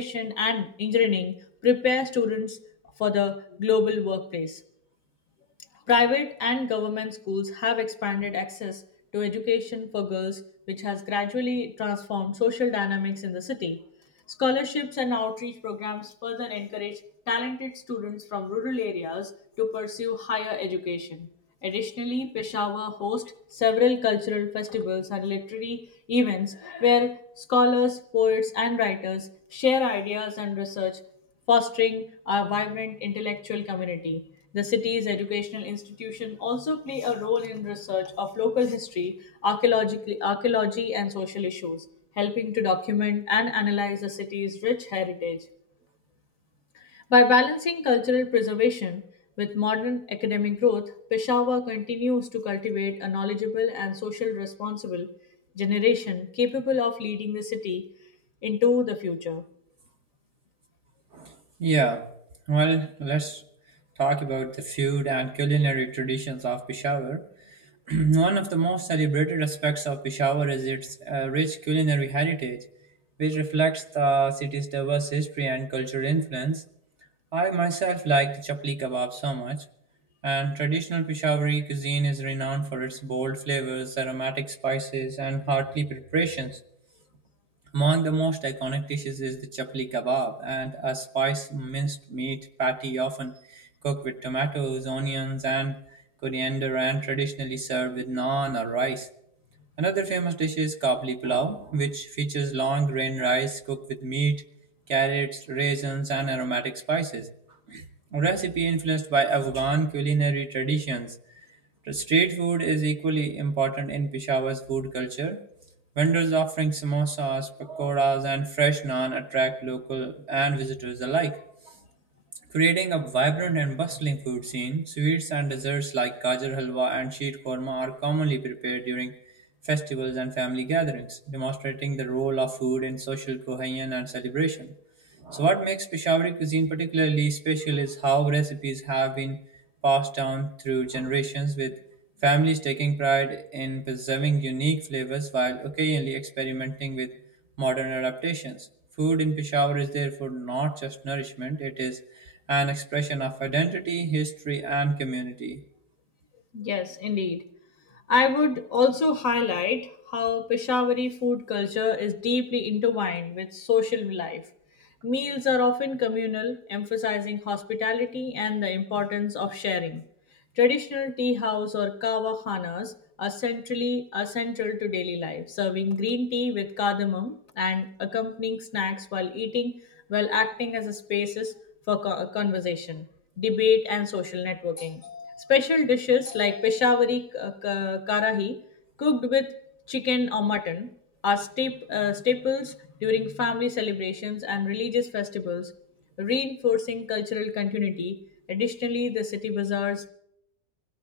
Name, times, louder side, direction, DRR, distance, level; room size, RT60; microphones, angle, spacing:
voice 1, 0.0-1.3 1.6-2.6 3.0-4.6 5.9-8.8 9.1-10.4 10.7-13.8 14.3-17.0 17.3-19.3 19.6-21.3 21.6-25.8 26.1-31.0 31.5-34.2 34.5-41.8 42.2-45.4 46.7-49.0 49.4-55.1 55.6-57.8 58.4-59.4 156.5-157.4 158.1-164.4 165.0-170.0 170.6-172.9 173.2-179.7 180.1-181.5 181.9-183.1 183.4-188.6 189.0-189.5 189.9-190.9 191.2-192.7 193.0-195.7 196.2-198.2 198.5-200.0, left 5 dB, 65° left, 9 dB, 0.9 m, -26 dB
voice 2, 61.6-62.1 62.5-63.4 64.0-67.6 67.9-72.6 73.2-76.6 77.3-79.6 80.2-86.6 87.7-99.1 99.8-104.4 104.9-107.3 107.7-107.8 108.1-111.2 111.8-115.4 116.0-121.5 122.5-129.1 129.6-134.7 135.2-139.4 139.8-141.7 142.2-147.1 147.6-148.6 149.0-155.6, right 4 dB, 55° right, 5 dB, 0.9 m, -26 dB
25.0 x 17.0 x 2.3 m, 0.78 s
omnidirectional pair, 1.7 m